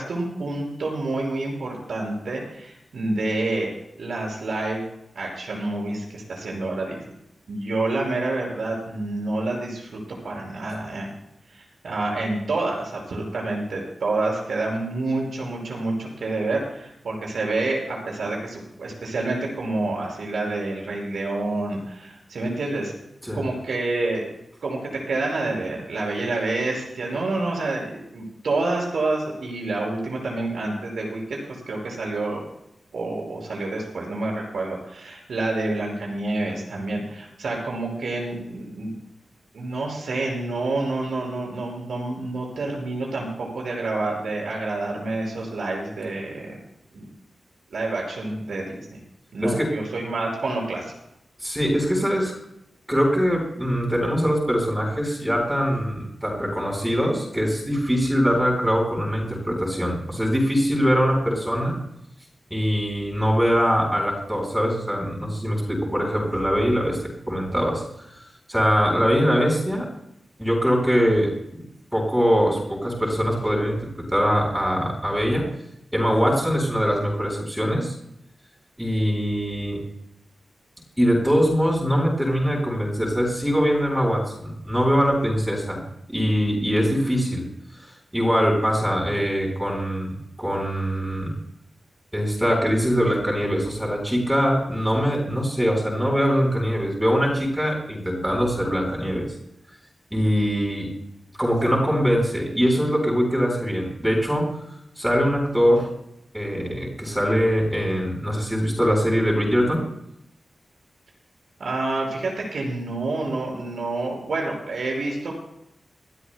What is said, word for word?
un punto muy, muy importante de las live action movies que está haciendo ahora Disney. Yo la mera verdad no las disfruto para nada, ¿eh? Ah, en todas, absolutamente todas, quedan mucho, mucho, mucho que deber, porque se ve, a pesar de que, su- especialmente como así la del Rey León, ¿sí me entiendes? Sí. Como que, como que te quedan a deber, La Bella y la Bestia, no, no, no, o sea, todas, todas, y la última también antes de Wicked, pues creo que salió, o, o salió después, no me recuerdo, la de Blancanieves también, o sea, como que no sé, no, no, no, no, no, no, no termino tampoco de, agravar, de agradarme esos lives de live action de Disney. Es No, yo que, soy más con lo clásico. sí, es que, ¿sabes? Creo que mm, tenemos a los personajes ya tan, tan reconocidos que es difícil darle al clavo con una interpretación. O sea, es difícil ver a una persona y no ver a- al actor, ¿sabes? O sea, no sé si me explico. Por ejemplo, La Bella y la Bestia que comentabas. O sea, La Bella y la Bestia, yo creo que pocos, pocas personas podrían interpretar a, a, a Bella. Emma Watson es una de las mejores opciones. Y, y de todos modos no me termina de convencer, ¿sabes? Sigo viendo a Emma Watson, no veo a la princesa y, y es difícil. Igual pasa eh, con, con esta que dices de Blancanieves, o sea, la chica, no me, no sé, o sea, no veo a Blancanieves, veo a una chica intentando ser Blancanieves y como que no convence, y eso es lo que Wicked hace bien. De hecho, sale un actor eh, que sale en, no sé si has visto la serie de Bridgerton. Ah, fíjate que no, no, no, bueno, he visto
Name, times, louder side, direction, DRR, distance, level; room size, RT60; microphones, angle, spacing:
voice 1, 0.0-3.7 4.0-4.8 5.2-7.0 7.5-11.1 11.5-23.0 23.3-24.3 24.6-31.4 31.7-32.4 32.9-38.9 39.5-46.6 46.9-47.1 47.7-49.0 49.3-50.9 111.6-115.4, right 2 dB, 75° right, -1 dB, 5.6 m, -28 dB
voice 2, 49.4-49.7 51.4-52.3 52.9-61.8 62.5-67.0 67.3-67.8 68.5-69.9 70.4-71.6 71.9-73.8 74.1-75.5 75.9-77.9 78.8-79.8 81.0-87.4 88.1-91.3 92.1-99.3 100.1-100.9 101.4-104.5 105.0-105.9 106.3-109.8, equal, 5° right, -1 dB, 4.5 m, -22 dB
27.0 x 13.0 x 2.2 m, 0.80 s
wide cardioid pair, 140°, 0 cm